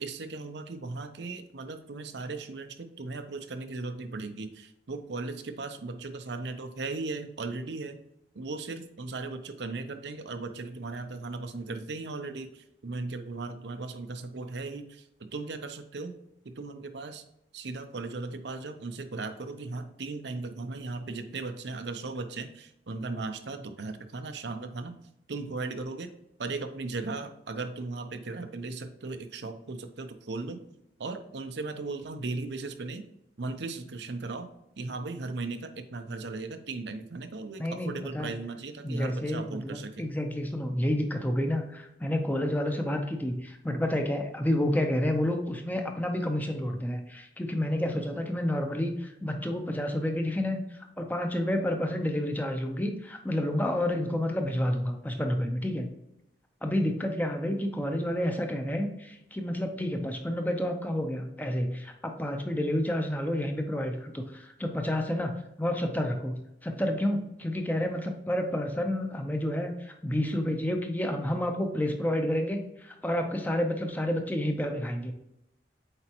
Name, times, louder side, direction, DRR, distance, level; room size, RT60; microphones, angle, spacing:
voice 1, 0.0-8.0 8.3-16.2 16.4-17.2 17.5-25.0 25.3-26.1 26.4-30.6 31.0-33.0 33.4-34.5 34.8-40.1, right 3 dB, 75° right, 8 dB, 0.6 m, -37 dB
voice 2, 37.6-38.3 38.8-50.6 51.0-55.9 56.6-75.1, left 1 dB, 10° left, 4 dB, 0.7 m, -30 dB
8.0 x 4.4 x 2.9 m, 0.84 s
head